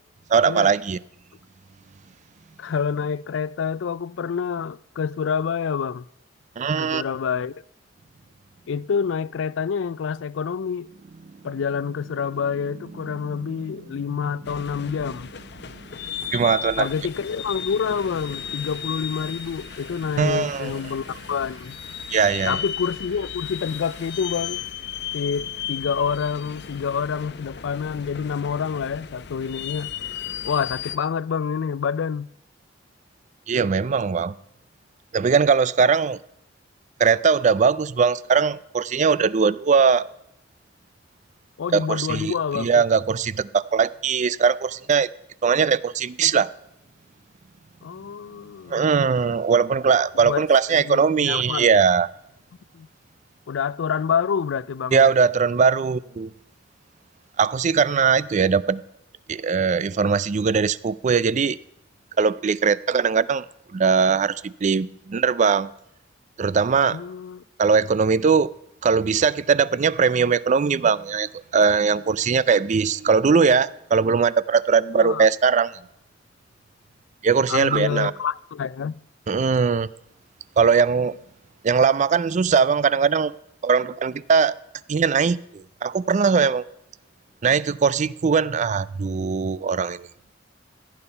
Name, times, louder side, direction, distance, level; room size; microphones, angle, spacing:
voice 1, 0.3-1.0 6.6-7.0 13.2-13.3 16.3-16.9 20.2-20.7 22.1-22.6 33.5-34.3 35.1-36.2 37.0-40.0 41.7-45.1 45.4-46.5 48.7-52.1 54.9-56.3 57.4-58.8 59.3-61.6 62.2-63.5 63.7-65.7 66.4-67.0 67.6-68.5 68.8-75.7 77.2-78.1 79.3-79.9 80.6-81.2 81.6-83.3 83.6-84.5 84.9-86.6 87.4-90.1, right 5 dB, 40° right, 0.4 m, -20 dB
voice 2, 2.6-6.1 6.8-7.5 8.7-10.9 11.4-15.3 16.8-21.8 22.5-24.6 25.1-29.9 30.4-32.3 41.6-42.8 47.8-48.9 50.2-50.4 50.7-51.7 52.7-52.9 53.5-55.1 66.9-67.4 74.9-75.2 77.5-79.0, left 6 dB, 90° left, 0.4 m, -27 dB
sound 1, 14.4-31.0, left 8 dB, 65° left, 0.8 m, -35 dB
sound 2, 17.1-24.8, right 2 dB, 70° right, 4.5 m, -51 dB
15.0 x 8.8 x 5.5 m
head